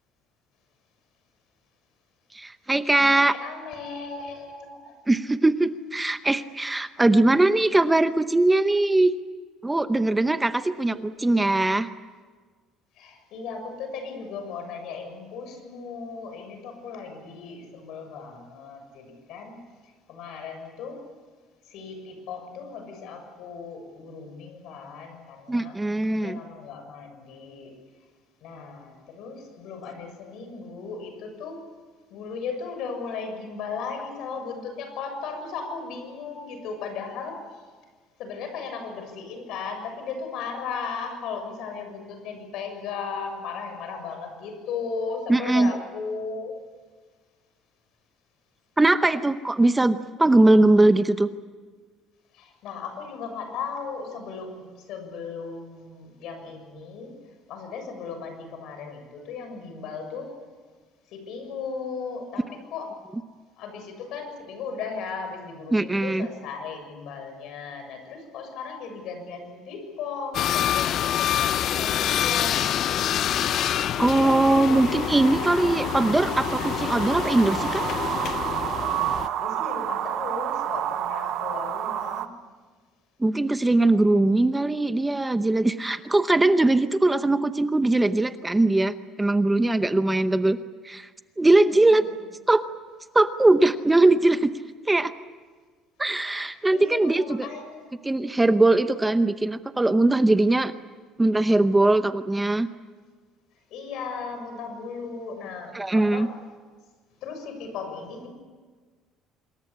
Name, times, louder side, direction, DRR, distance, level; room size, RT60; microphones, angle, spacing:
voice 1, 2.3-3.3 5.1-9.1 9.6-11.9 25.5-26.4 45.3-45.7 48.8-51.3 65.7-66.3 74.0-77.8 83.2-90.6 90.8-91.1 91.4-92.0 92.5-92.6 93.1-94.5 94.9-95.1 96.0-97.5 98.0-100.7 101.2-102.7 105.7-106.3, right 2 dB, 10° right, 10 dB, 0.8 m, -21 dB
voice 2, 3.3-5.0 10.9-11.2 13.0-19.6 20.1-21.0 21.7-25.8 26.2-27.7 28.4-31.6 32.1-37.4 38.2-46.5 52.3-57.1 57.5-60.3 61.1-63.0 63.6-74.8 79.1-82.3 91.8-92.0 96.4-97.9 103.7-106.3 107.2-108.3, left 5 dB, 60° left, 6 dB, 7.1 m, -36 dB
Smaller bench saw with wood dust extractor, 70.3-79.3, left 10 dB, 45° left, 0.7 m, -26 dB
sound 1, 74.7-82.3, right 11 dB, 55° right, 1.1 m, -30 dB
26.5 x 21.5 x 8.5 m, 1.5 s
cardioid pair, 155°, 0 cm